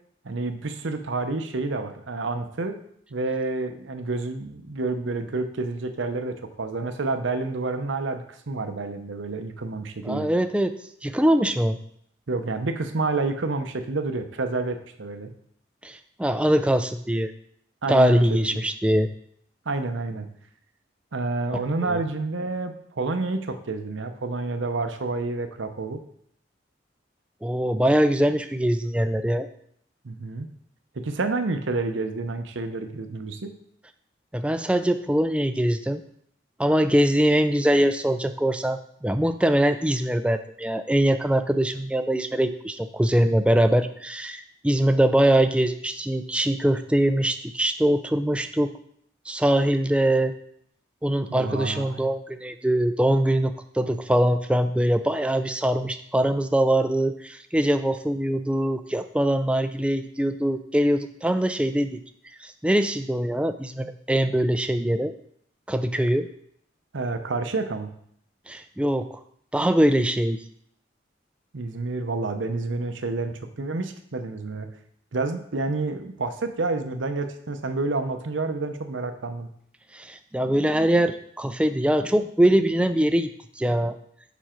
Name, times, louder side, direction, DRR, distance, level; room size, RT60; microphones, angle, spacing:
voice 1, 0.2-2.8 3.1-10.3 12.3-15.3 17.8-18.2 18.5-18.6 19.7-20.3 21.1-26.0 30.0-30.5 30.9-33.5 51.3-52.1 66.9-67.9 71.5-74.7 75.1-79.5, right 3 dB, 85° right, 7 dB, 0.8 m, -29 dB
voice 2, 10.0-10.7 11.0-11.8 15.8-17.3 17.9-19.1 21.8-22.0 27.4-29.5 34.3-36.0 36.6-48.7 49.3-50.3 51.0-62.0 62.4-65.1 65.7-66.3 68.5-69.1 69.5-70.4 79.9-83.3 83.6-84.0, right 1 dB, 5° right, 9 dB, 0.3 m, -22 dB
7.1 x 6.0 x 4.4 m, 0.67 s
head